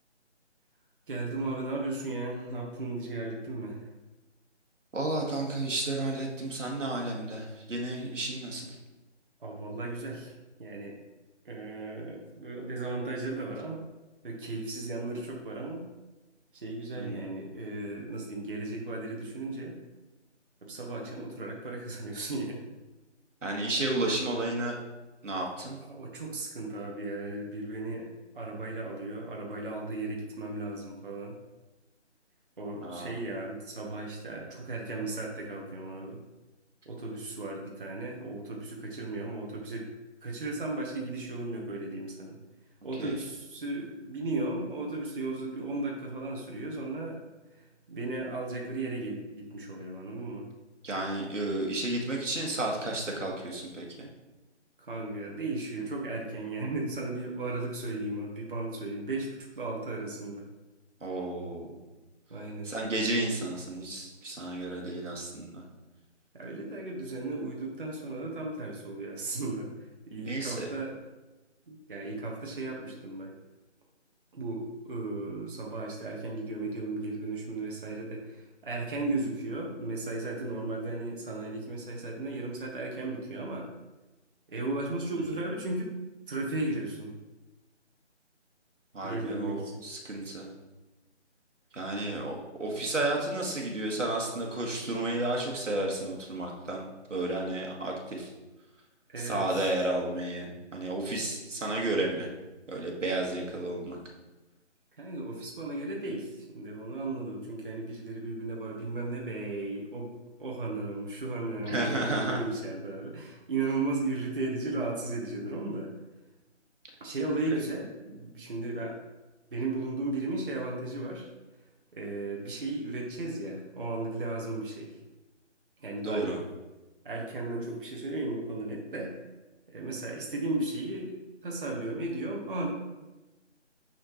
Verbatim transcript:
Geldim abi, ne yapıyorsun ya? Ne yaptın, hiç hallettin mi? Valla kanka işleri hallettim. Sen ne alemde? Yeni işin nasıl? Abi vallahi güzel. Yani eee, böyle dezavantajları da var ama böyle keyifsiz yanları çok var ama şey Hı güzel hı. yani, eee, nasıl diyeyim, gelecek vadeli düşününce hep sabah akşam oturarak para kazanıyorsun yani. Yani işe ulaşım olayını ne yaptın? O çok sıkıntı abi ya. Bir beni arabayla alıyor. Arabayla aldığı yere gitmem lazım falan. O şey Ha. ya, sabah işte çok erken bir saatte kalkıyorum abi. Otobüs var bir tane. O otobüsü kaçırmıyorum. O otobüse kaçırırsam başka gidiş yolum yok, öyle diyeyim sana. Okey. Otobüsü biniyorum. O otobüste yolculuk bir on dakika falan sürüyor. Sonra beni alacakları yere gel- gitmiş oluyor, anladın mı? Yani e, işe gitmek için saat kaçta kalkıyorsun peki? Kanka değişiyor. Çok erken yani. Sana bir bu aralık söyleyeyim abi. Bir band söyleyeyim. Beş buçukla altı arasında. Oo. Aynen. Sen gece insanısın. Hiç sana göre değil aslında. Ya öyle dergi düzenine uyduktan sonra da tam tersi oluyor aslında. İlk Neyse. hafta yani ilk hafta şey yapmıştım ben. Bu e, sabah işte erken gidiyorum ediyorum, geri dönüşümün vesaire de erken gözüküyor. Mesai saati normalde hani sanayideki mesai saatinden yarım saat erken bitiyor ama eve ulaşması çok zor abi, çünkü trafiğe giriyorsun Harbi geri dönmek o için. sıkıntı. Yani o, ofis hayatı nasıl gidiyor? Sen aslında koşturmayı daha çok seversin oturmaktan. Böyle hani aktif. Sahada Evet. yer almayı. Hani ofis sana göre mi? Öyle beyaz yakalı olmak. Kanka ofis bana göre değil. Şimdi onu anladım. Çünkü hani birileri birbirine var, bilmem ne bey, o, o hanım, şu hanım diye bağırıyor içeride abi. İnanılmaz irrite edici, rahatsız edici durum da. Şey olayı Pe- güzel. Şimdi ben benim bulunduğum birimin şey avantajı var. Ee, bir şeyi üreteceğiz ya. O anlık lazım bir şey. Yani ben Doğru. erkenden çok bir şey söyleyeyim bu konuda net de. Ee, mesela istediğim bir şeyi tasarlıyorum, ediyorum. An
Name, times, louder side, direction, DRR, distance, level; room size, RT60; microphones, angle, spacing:
voice 1, 1.1-3.9 9.4-10.3 10.6-11.0 11.4-13.8 14.2-15.9 16.5-19.8 20.6-22.6 25.9-31.3 32.6-36.2 36.9-39.9 40.2-42.4 42.8-47.2 47.5-50.5 54.8-60.5 62.3-62.7 66.3-70.9 71.7-73.3 74.3-83.7 84.5-85.9 86.3-87.1 89.0-89.7 99.1-99.7 105.0-115.9 117.0-119.0 119.5-121.3 121.9-125.0 125.8-126.3 127.0-129.2 129.7-132.7, right 2 dB, 45° right, -1 dB, 1.0 m, -35 dB
voice 2, 4.9-8.8 17.0-17.4 23.4-24.7 25.2-25.8 32.8-33.1 43.0-43.2 50.8-54.1 61.0-61.8 62.6-65.6 70.2-70.7 85.2-85.3 88.9-90.5 91.7-98.3 99.2-102.3 102.7-104.0 111.7-112.4 117.5-117.6 126.0-126.4, right 2 dB, 85° right, 0 dB, 1.7 m, -32 dB
8.9 x 4.3 x 3.0 m, 1.1 s
figure-of-eight pair, 170°, 36 cm